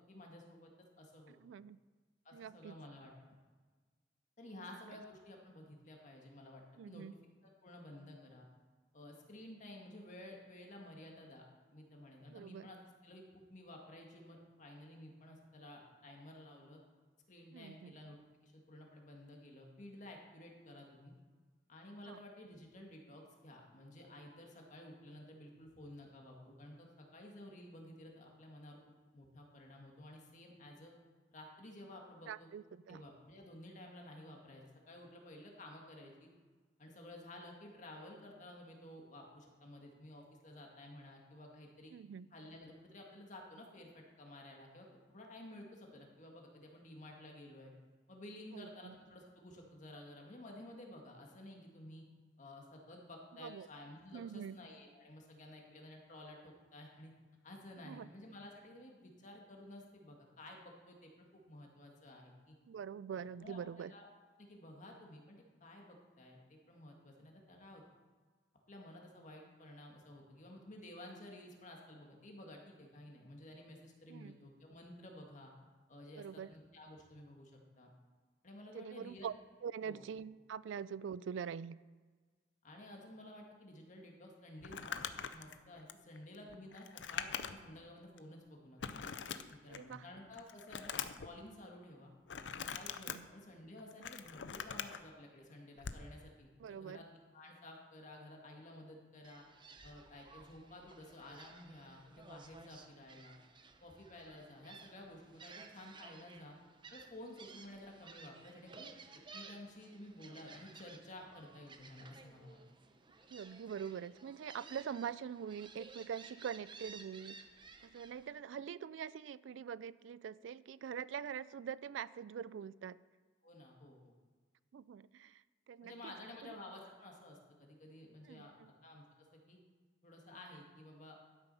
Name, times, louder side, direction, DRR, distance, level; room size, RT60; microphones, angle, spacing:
voice 1, 0.1-0.7 1.0-1.4 2.3-3.1 4.4-7.0 7.6-8.5 8.9-11.5 11.7-12.8 13.0-16.8 17.3-18.2 18.4-21.1 21.7-30.9 31.3-32.5 32.9-36.3 36.8-41.9 42.3-47.7 48.1-52.0 52.4-57.1 57.4-62.6 63.4-64.1 64.4-67.8 68.7-75.5 75.9-77.5 77.8-77.9 78.4-79.3 79.8-80.0 82.6-89.0 89.5-92.1 92.6-97.1 97.3-99.5 99.8-103.4 103.8-106.5 106.9-108.9 109.3-112.6 123.4-124.1 125.8-129.0 129.3-129.6 130.0-131.2, left 1 dB, 45° left, 1 dB, 1.9 m, -53 dB
voice 2, 1.3-1.8 2.3-2.8 4.6-4.7 6.8-7.1 12.3-12.7 17.5-17.9 22.1-22.2 32.3-33.0 41.9-42.3 48.5-48.9 53.4-53.7 54.1-54.6 57.8-58.1 62.7-63.9 74.1-74.4 76.1-76.5 78.7-79.3 79.6-81.8 89.7-90.1 93.1-93.3 96.6-97.0 113.3-117.4 117.8-123.0 124.7-126.1 126.4-126.5 128.2-128.7, right 7 dB, 85° right, 19 dB, 0.3 m, -44 dB
Crumpling crinkling, 84.6-87.8 88.2-88.3 88.8-89.9 90.3-91.3 92.3-93.2 93.8-95.0 95.8-96.1, left 7 dB, 70° left, 0.6 m, -43 dB
Gull seagull, 99.2-118.3, right 4 dB, 25° right, 0.8 m, -56 dB
12.0 x 7.1 x 5.5 m, 1.4 s
head